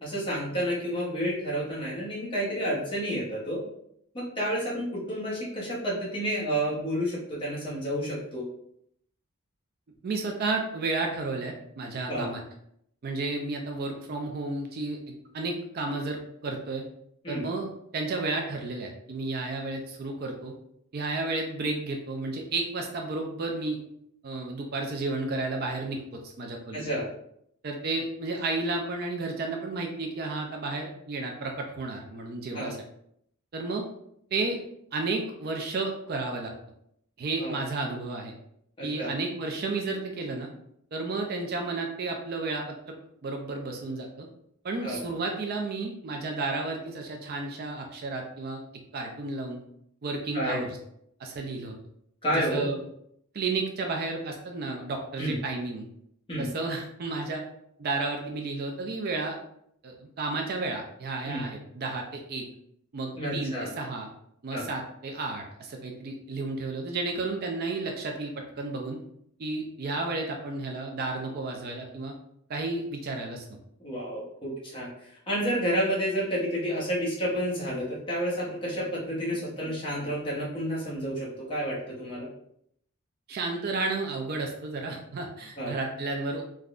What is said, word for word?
असं सांगताना किंवा वेळ ठरवताना आहे ना, नेहमी काहीतरी अडचणी येतात हो. मग त्यावेळेस आपण कुटुंबाशी कशा पद्धतीने अ, बोलू शकतो, त्यांना समजावू शकतो? मी स्वतः वेळा ठरवल्यात माझ्या हां. कामाच्या. म्हणजे मी आता वर्क फ्रॉम होमची एक अनेक कामं जर करतोय, तर हं. मग त्यांच्या वेळा ठरलेल्या आहेत, की मी या-या वेळेत सुरू करतो. ह्या-ह्या वेळेत ब्रेक घेतो. म्हणजे एक वाजता बरोबर मी अ, दुपारचं जेवण करायला बाहेर निघतोच माझ्या खोलीतून. अच्छा. तर ते म्हणजे आईला पण आणि घरच्यांना पण माहिती आहे, की हा आता बाहेर येणार, प्रकट होणार म्हणून हां, जेवणासाठी. तर मग ते अनेक वर्ष करावं लागतं. हे हां. माझा अनुभव आहे. की अच्छा. अनेक वर्ष मी जर ते केलं ना, तर मग त्यांच्या मनात ते आपलं वेळापत्रक बरोबर बसून जातं. पण हां. सुरुवातीला मी माझ्या दारावरतीच अशा छानशा अक्षरात किंवा एक कार्टून लावून वर्किंग काय? आवर्स असं लिहिलं होतं, की काय हो? जसं क्लिनिकच्या बाहेर असतात ना डॉक्टरचे हं, टायमिंग, हं, तसं माझ्या दारावरती मी लिहिलं होतं, की वेळा अ, कामाच्या वेळा ह्या-ह्या हं. आहेत दहा ते एक, मग तीन ते अच्छा. सहा, मग हां. सात ते आठ असं काहीतरी लिहून ठेवलं होतं, जेणेकरून त्यांनाही लक्षात येईल पटकन बघून, की ह्या वेळेत आपण ह्याला दार नको वाजवायला किंवा काही विचारायलाच नको. वॉव! खूप छान. आणि जर घरामध्ये जर कधी-कधी असं डिस्टर्बन्स झालं, तर त्यावेळेस आपण कशा पद्धतीने स्वतःला शांत राहून त्यांना पुन्हा समजावू शकतो? काय वाटतं तुम्हाला? शांत राहणं अवघड असतं जरा. हां. घरातल्यांवर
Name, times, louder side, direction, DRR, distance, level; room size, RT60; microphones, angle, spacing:
voice 1, 0.0-3.6 4.1-8.5 12.1-12.3 17.2-17.4 26.7-27.1 32.5-32.7 37.4-37.6 38.8-39.1 44.8-45.0 50.3-50.6 52.2-52.7 55.2-55.4 56.3-56.5 61.2-61.4 63.2-63.7 64.5-64.6 73.8-74.9 75.3-82.3 85.6-85.7, equal, 25° left, -6 dB, 0.9 m, -30 dB
voice 2, 10.0-12.4 13.0-15.0 15.3-16.8 17.3-20.5 20.9-23.8 24.2-26.8 27.6-32.8 33.5-33.9 34.3-34.6 34.9-36.5 37.2-38.3 38.8-40.5 40.9-42.8 43.2-44.3 44.6-48.6 48.9-49.6 50.0-50.8 51.2-51.8 52.3-52.8 53.3-55.8 56.4-57.4 57.8-59.4 59.8-62.5 62.9-64.1 64.4-69.0 69.4-72.1 72.5-73.4 83.3-86.4, right 3 dB, 45° right, 2 dB, 0.4 m, -32 dB
3.5 x 2.1 x 2.4 m, 0.71 s
head